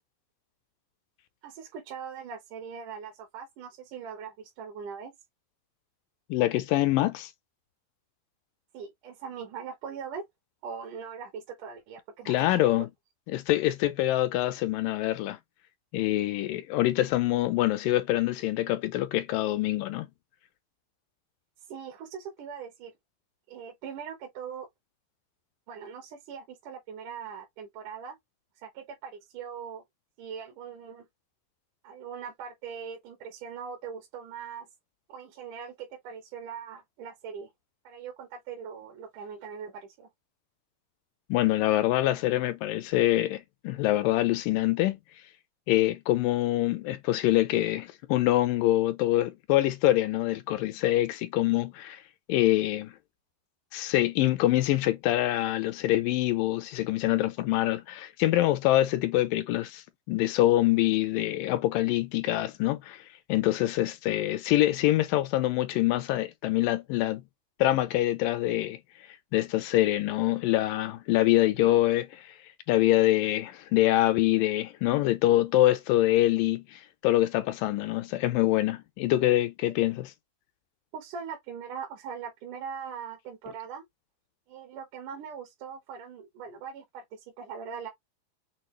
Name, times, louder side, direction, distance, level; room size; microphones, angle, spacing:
voice 1, 1.4-5.1 8.7-10.3 10.6-12.7 21.7-22.9 23.5-24.7 25.7-28.2 28.6-29.8 30.2-31.1 31.8-34.7 35.1-37.5 37.8-40.1 79.6-79.7 80.9-83.9 84.5-87.9, right 7 dB, 70° right, 2.5 m, -41 dB
voice 2, 6.3-7.3 12.3-12.9 13.3-15.4 15.9-20.1 41.3-45.0 45.7-52.0 52.3-52.9 53.7-63.0 63.3-67.2 67.6-68.8 69.3-72.4 72.7-80.1, left 15 dB, 80° left, 2.1 m, -25 dB
6.5 x 2.4 x 3.1 m
omnidirectional pair, 4.1 m